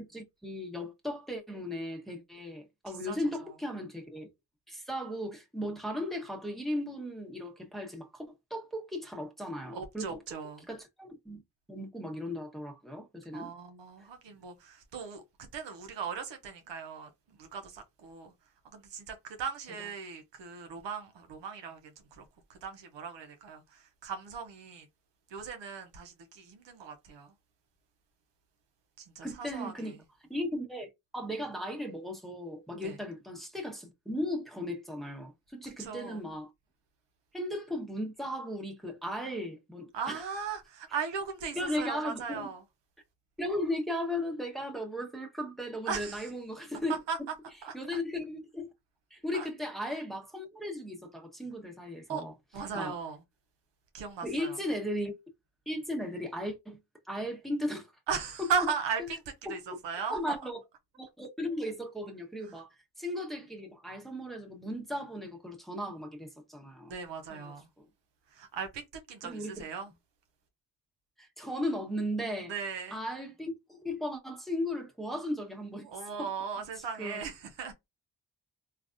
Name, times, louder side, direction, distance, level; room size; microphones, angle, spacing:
voice 1, 0.0-4.3 4.7-10.2 10.7-11.4 11.7-13.5 29.2-30.0 30.3-36.5 37.3-40.2 41.5-42.5 43.4-47.0 47.7-48.7 49.1-52.3 52.7-53.0 54.2-55.1 55.7-56.8 57.1-57.9 58.4-58.5 59.4-59.6 60.1-60.6 61.0-62.7 63.0-66.9 67.3-67.5 69.2-69.7 71.2-72.5 72.9-75.9 76.2-76.3 77.0-77.2, left 1 dB, ahead, 1.1 m, -36 dB
voice 2, 9.7-10.7 13.3-18.3 18.7-22.2 22.5-24.9 25.3-27.3 29.0-30.0 32.8-33.0 35.8-36.2 39.9-42.6 45.9-46.3 47.1-47.2 47.6-47.7 49.3-49.5 52.1-52.2 52.5-53.2 53.9-54.6 58.1-59.2 59.5-60.2 66.9-67.7 68.3-69.9 72.5-73.0 75.8-77.7, right 6 dB, 80° right, 0.7 m, -38 dB
3.3 x 2.4 x 2.5 m
supercardioid pair, 40°, 42 cm